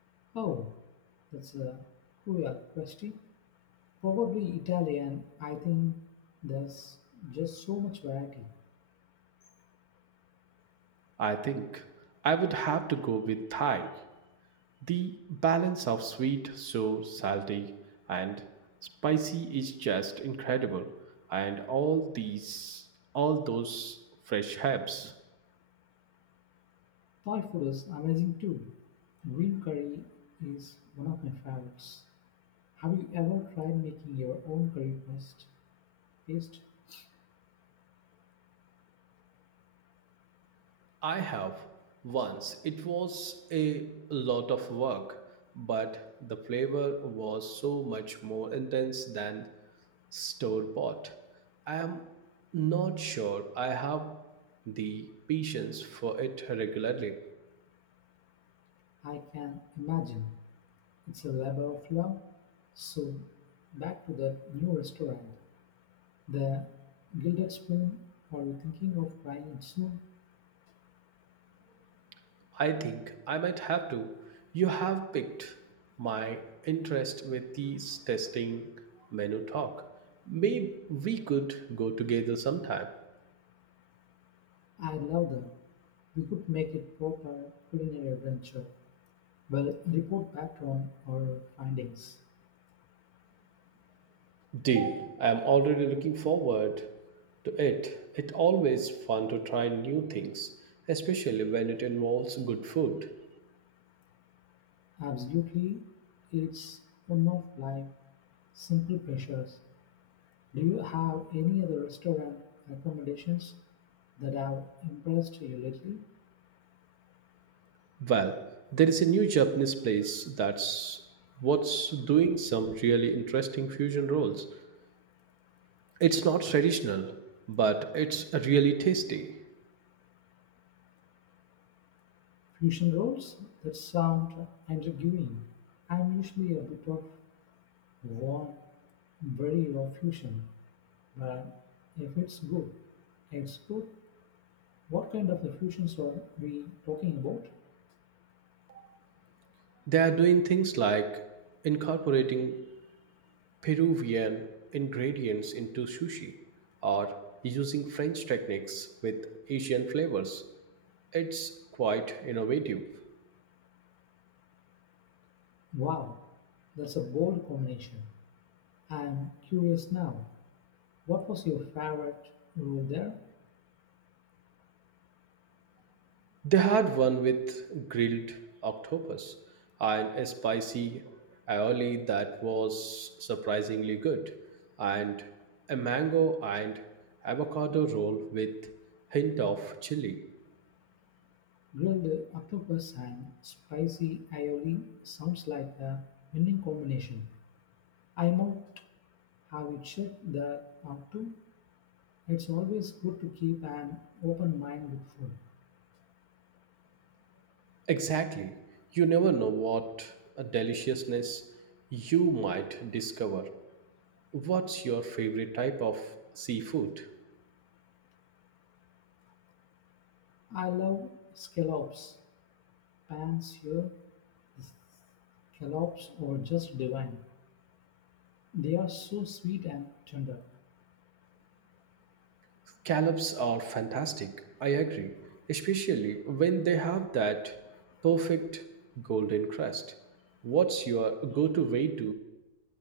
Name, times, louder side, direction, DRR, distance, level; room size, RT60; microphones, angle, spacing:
voice 1, 0.3-0.7 1.3-1.8 2.3-3.2 4.0-6.0 6.4-8.5 27.3-28.7 29.2-30.1 30.4-32.0 32.8-35.3 36.3-36.5 36.9-37.0 59.0-60.3 61.1-62.2 62.8-63.2 63.7-65.3 66.3-66.7 67.1-68.0 68.3-70.0 84.8-85.5 86.2-88.7 89.5-92.2 105.0-105.8 106.3-106.8 107.1-107.9 108.6-109.6 110.5-112.4 112.7-113.5 114.2-116.0 132.6-135.5 135.9-137.1 138.0-138.5 139.2-140.5 141.2-141.5 142.0-142.7 143.3-143.9 144.9-147.4 165.7-166.1 166.8-168.1 168.9-170.3 171.1-172.2 172.6-173.2 191.7-196.0 196.3-197.3 198.2-198.6 199.5-201.3 202.3-205.3 220.5-221.1 221.4-222.1 223.1-223.9 224.6-224.7 225.6-227.2 228.5-230.4, left 12 dB, 70° left, 12 dB, 0.9 m, -33 dB
voice 2, 11.2-11.8 12.2-14.0 14.9-17.7 18.1-18.4 19.0-20.9 21.3-22.8 23.1-24.0 24.3-25.1 41.0-41.7 42.0-45.2 45.5-49.5 50.1-51.2 51.7-52.0 52.5-54.2 54.7-57.2 72.5-74.1 74.5-75.5 76.0-78.7 79.1-79.8 80.3-82.9 94.5-96.9 97.4-100.5 100.9-103.1 118.0-121.0 121.4-124.6 126.0-127.2 127.5-129.3 149.9-151.3 151.6-152.6 153.6-156.3 156.8-160.4 161.1-162.9 176.4-179.3 179.8-181.2 181.5-184.3 184.8-185.3 185.7-186.8 187.2-188.5 189.1-190.2 207.9-208.6 208.9-211.5 211.9-213.6 214.3-217.1 232.8-235.2 235.5-237.6 238.0-238.6 239.1-239.8 240.4-242.1, right 7 dB, 65° right, 8 dB, 1.3 m, -30 dB
10.5 x 8.4 x 8.8 m, 1.1 s
omnidirectional pair, 1.9 m